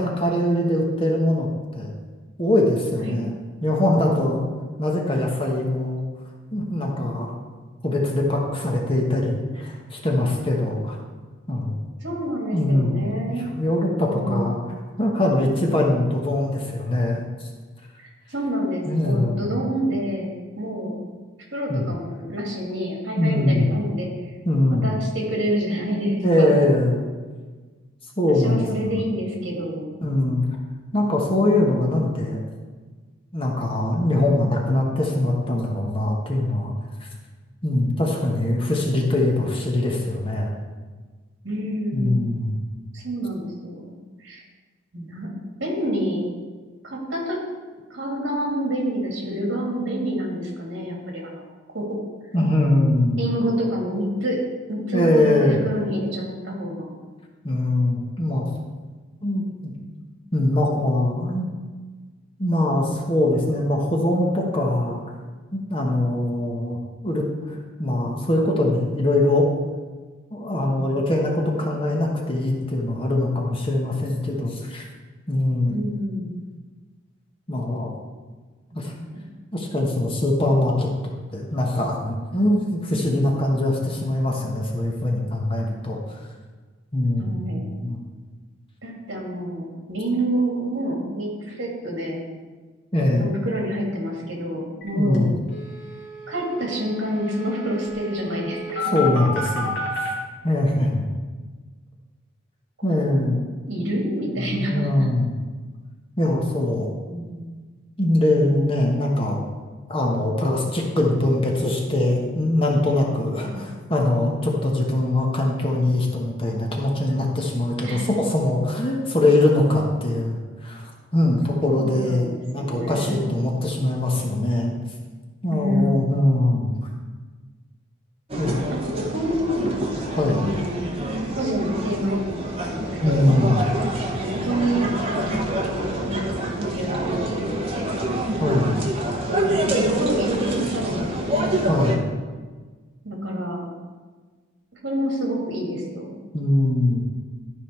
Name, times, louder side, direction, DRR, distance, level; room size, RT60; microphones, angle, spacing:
voice 1, 0.0-1.5 1.7-1.9 2.4-3.3 3.6-4.5 4.8-6.0 6.5-7.3 7.8-11.0 11.5-11.8 12.5-14.6 15.0-17.2 18.9-19.5 21.7-21.8 23.2-23.7 24.5-24.9 26.2-27.0 28.2-28.9 30.0-30.4 30.9-32.4 33.3-36.7 37.6-40.5 41.9-42.6 52.3-53.3 54.9-55.6 57.4-58.5 59.2-59.7 60.3-61.5 62.4-65.0 65.5-66.8 67.0-67.2 67.8-69.5 70.3-74.8 75.3-75.8 77.5-77.9 78.7-78.9 79.5-80.9 81.3-86.0 86.9-88.0 92.9-93.3 95.0-95.3 98.9-100.1 100.4-101.0 102.8-103.4 104.4-105.4 106.2-106.9 108.0-109.4 109.9-124.8 125.4-126.7 128.4-128.7 130.1-130.5 133.0-133.7 138.4-138.8 141.7-142.0 146.3-147.0, left 1 dB, 25° left, 0 dB, 1.1 m, -22 dB
voice 2, 12.0-13.5 14.1-14.6 18.0-21.0 21.5-24.1 24.7-26.6 28.3-30.0 31.3-31.6 41.4-42.2 42.9-43.9 44.2-44.4 44.9-45.3 45.6-46.3 46.8-47.4 47.9-51.4 51.7-52.0 53.2-54.4 54.7-56.9 75.7-76.4 78.7-79.2 87.2-87.6 88.8-92.2 93.2-95.3 96.3-99.0 103.7-105.1 107.1-107.5 113.4-113.6 117.8-118.2 121.7-123.4 125.5-126.2 128.3-128.6 128.8-129.7 130.3-130.9 131.3-133.3 134.1-137.9 138.4-138.7 139.3-141.3 143.0-143.7 144.8-146.2, equal, 65° right, 0 dB, 2.1 m, -28 dB
sound 1, 94.8-94.9 95.1-95.2 95.5-100.1, left 1 dB, 55° left, 2.0 m, -32 dB
sound 2, 128.3-142.0, right 1 dB, 30° right, 1.0 m, -27 dB
12.0 x 5.0 x 4.4 m, 1.4 s
head